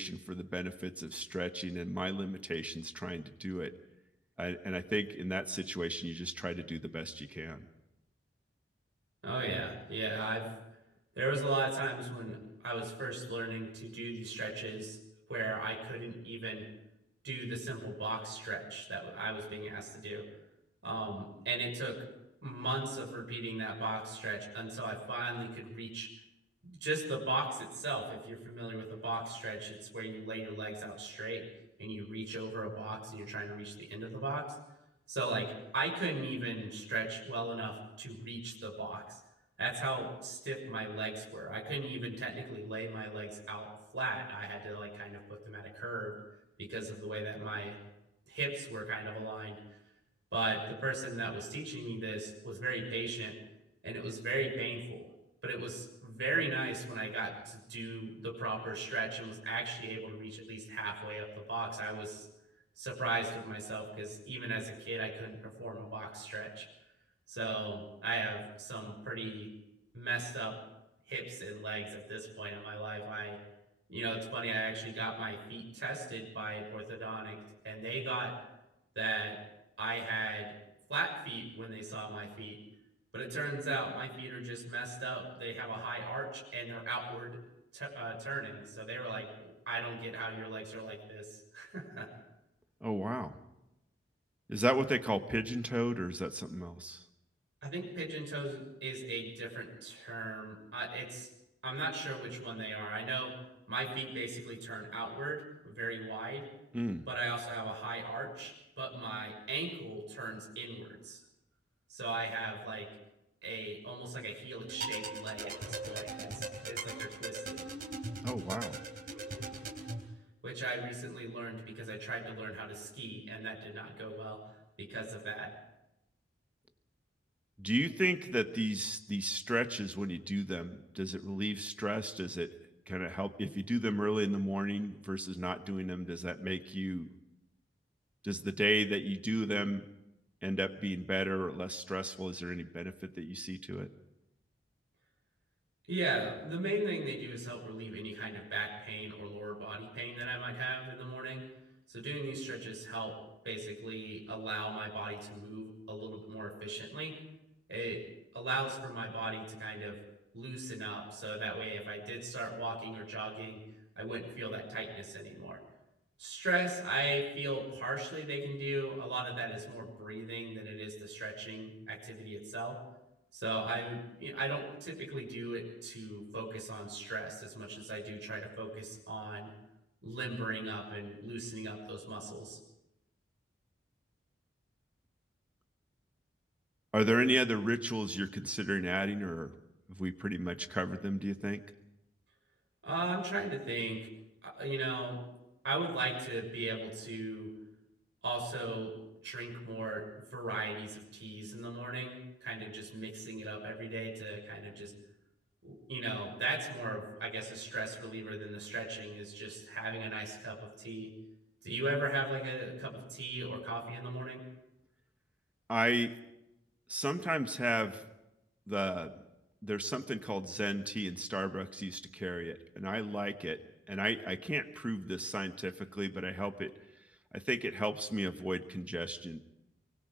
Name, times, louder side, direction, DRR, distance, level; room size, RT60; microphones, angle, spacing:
voice 1, 0.0-3.7 4.4-7.7 92.8-93.4 94.5-97.0 106.7-107.1 118.2-118.8 127.6-132.5 132.9-137.1 138.2-139.8 140.4-143.9 186.9-189.5 190.0-191.6 215.7-216.1 216.9-218.0 218.7-219.1 219.6-223.6 223.9-226.7 227.3-229.4, right 1 dB, 10° right, 8 dB, 1.1 m, -34 dB
voice 2, 9.2-10.5 11.2-12.4 12.6-15.0 15.3-16.6 17.2-20.2 20.8-22.0 22.4-26.1 26.6-31.4 31.8-34.5 35.1-39.2 39.6-43.7 43.9-46.1 46.6-47.8 48.3-49.5 50.3-53.3 53.8-55.0 55.4-62.3 62.8-66.7 67.3-69.5 69.9-70.6 71.1-73.4 73.9-77.4 77.6-78.4 78.9-79.4 79.8-80.5 80.9-82.5 83.1-87.4 87.7-91.3 91.5-92.1 97.6-101.3 101.6-103.3 103.7-106.4 107.1-111.2 111.9-112.9 113.4-117.6 120.4-124.4 124.8-125.5 145.9-151.4 151.9-153.2 153.4-157.1 157.7-158.0 158.3-159.9 160.3-163.6 164.0-165.6 166.2-172.8 173.3-179.5 180.0-182.6 192.8-194.1 194.4-195.2 195.6-197.5 198.2-198.9 199.2-200.0 200.3-204.9 205.6-211.1 211.6-214.4, right 2 dB, 90° right, -1 dB, 6.4 m, -38 dB
sound 1, 114.7-120.0, right 3 dB, 55° right, 3.7 m, -41 dB
24.0 x 24.0 x 5.0 m, 0.88 s
head